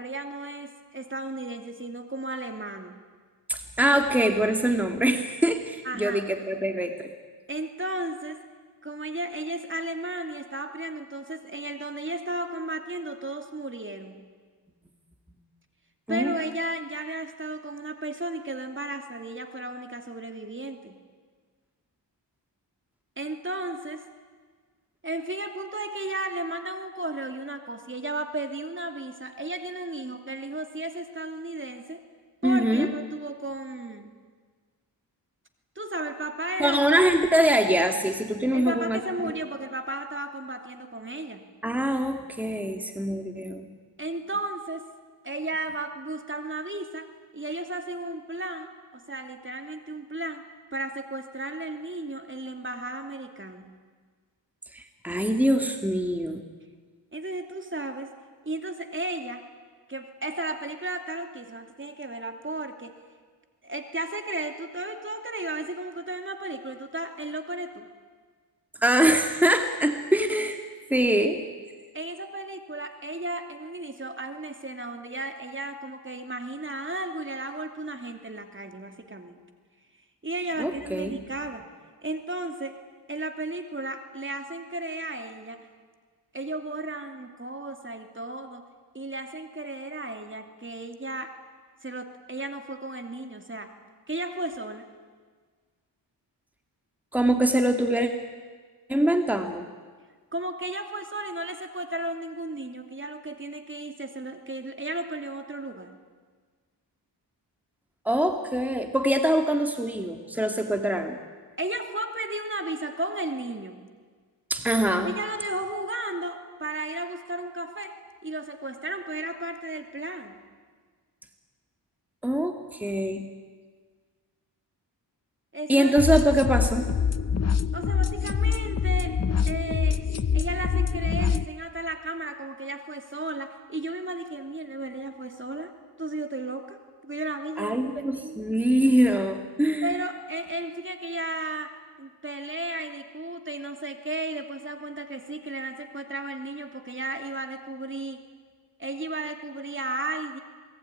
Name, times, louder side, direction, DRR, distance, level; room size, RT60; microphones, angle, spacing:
voice 1, 0.0-3.0 5.8-6.3 7.5-8.4 8.8-14.2 16.1-21.0 23.2-24.0 25.0-32.0 32.4-34.2 35.8-36.8 38.5-41.4 44.0-44.8 45.2-47.1 47.3-50.4 50.7-53.7 57.1-58.1 58.4-59.4 59.9-62.9 63.6-67.9 71.9-79.4 80.2-81.6 82.0-82.8 83.1-85.7 86.3-88.6 88.9-91.3 91.8-93.7 94.1-94.9 100.3-105.9 111.6-113.8 115.0-117.9 118.2-120.4 125.5-126.0 127.7-129.1 129.5-130.0 130.3-135.7 136.0-138.4 139.8-148.2 148.8-150.4, right 2 dB, 25° right, 6 dB, 2.8 m, -34 dB
voice 2, 3.5-7.1 16.1-16.3 32.4-32.9 36.6-39.0 41.6-43.7 54.7-56.4 68.8-70.6 70.9-71.4 80.6-81.2 97.1-98.1 98.9-99.7 108.0-111.2 114.5-115.1 122.2-123.3 125.7-126.9 137.6-139.9, right 1 dB, 5° right, 5 dB, 2.5 m, -24 dB
sound 1, 126.0-131.4, left 6 dB, 35° left, 0.7 m, -25 dB
28.0 x 20.5 x 9.8 m, 1.5 s
cardioid pair, 60°, 44 cm